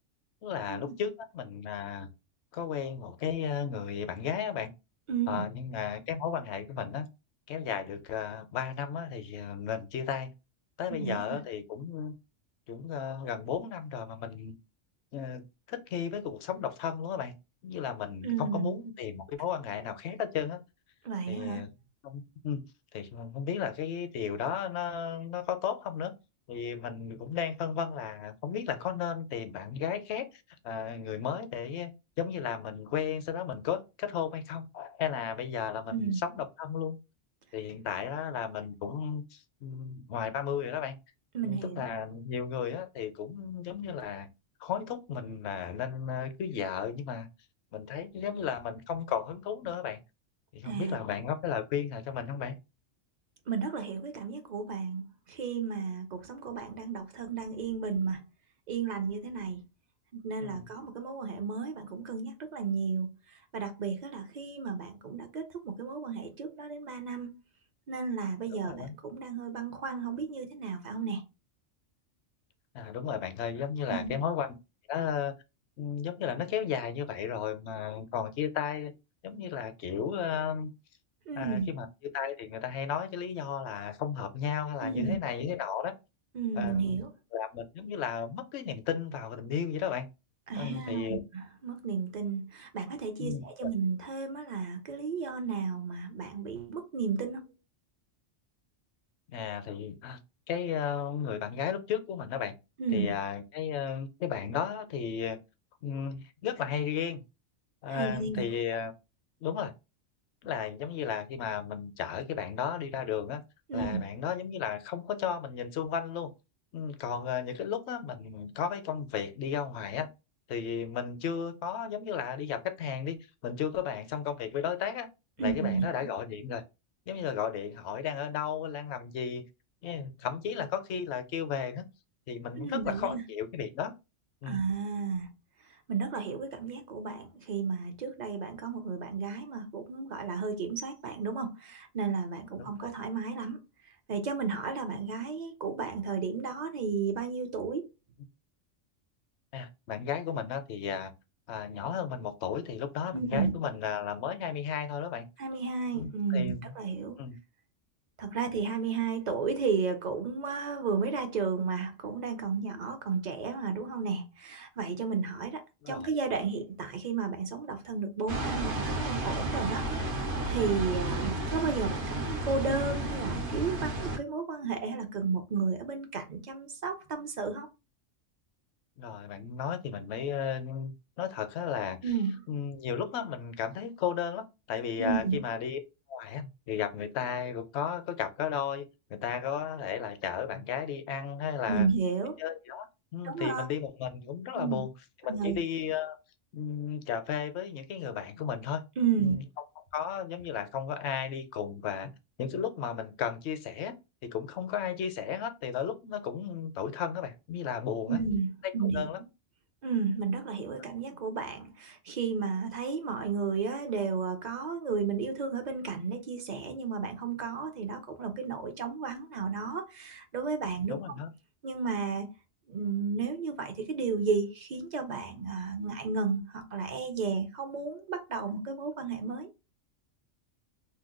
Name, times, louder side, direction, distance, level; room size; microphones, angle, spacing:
voice 1, 0.4-2.1 2.5-4.7 5.3-7.1 7.5-10.3 10.8-12.1 12.7-14.6 15.1-17.3 17.6-20.6 21.3-21.7 22.0-22.6 22.9-26.1 26.5-30.3 30.6-31.9 32.2-37.0 37.5-41.0 41.4-44.3 44.6-47.3 47.7-50.0 50.5-52.6 60.4-60.7 68.5-69.0 72.7-74.5 74.9-75.3 75.8-78.9 79.2-80.7 81.4-81.9 82.1-85.9 86.6-87.0 87.3-90.1 90.6-91.2 93.2-93.7 99.3-100.2 100.5-102.5 102.9-105.4 105.8-107.2 107.8-108.9 109.4-109.7 110.4-113.4 113.7-116.3 116.7-120.1 120.5-123.2 123.4-125.1 125.4-126.6 127.1-129.4 129.8-131.9 132.3-133.9 134.4-134.6 142.6-142.9 149.5-151.1 151.5-155.3 155.9-156.7 157.2-157.4 165.8-166.1 179.0-182.0 182.5-185.8 186.1-188.9 189.1-191.9 192.4-194.9 195.2-196.2 196.5-198.8 199.2-199.4 199.9-202.1 202.4-204.0 204.2-208.2 208.8-209.2 220.9-221.3, left 8 dB, 70° left, 0.8 m, -34 dB
voice 2, 5.1-5.5 10.9-11.4 18.2-18.8 21.0-21.6 35.9-36.2 41.3-41.9 50.6-51.0 53.5-58.2 58.7-59.6 60.1-63.1 63.5-67.3 67.9-71.2 73.9-74.1 81.3-81.7 84.8-85.2 86.3-87.1 90.5-97.4 102.8-103.1 107.9-108.5 113.7-114.0 125.4-125.8 132.6-133.2 134.5-135.3 135.9-143.6 144.1-147.8 153.1-153.5 155.4-157.2 158.2-165.6 165.9-177.7 182.0-182.3 185.0-185.4 191.7-192.4 193.2-193.7 194.5-194.8 195.3-195.6 199.0-199.4 208.1-208.5 208.7-209.1 209.8-221.2 221.6-222.3 222.7-229.5, right 5 dB, 50° right, 0.6 m, -33 dB
sound 1, 168.3-174.2, right 1 dB, 65° right, 1.1 m, -32 dB
2.8 x 2.1 x 3.6 m
omnidirectional pair, 1.3 m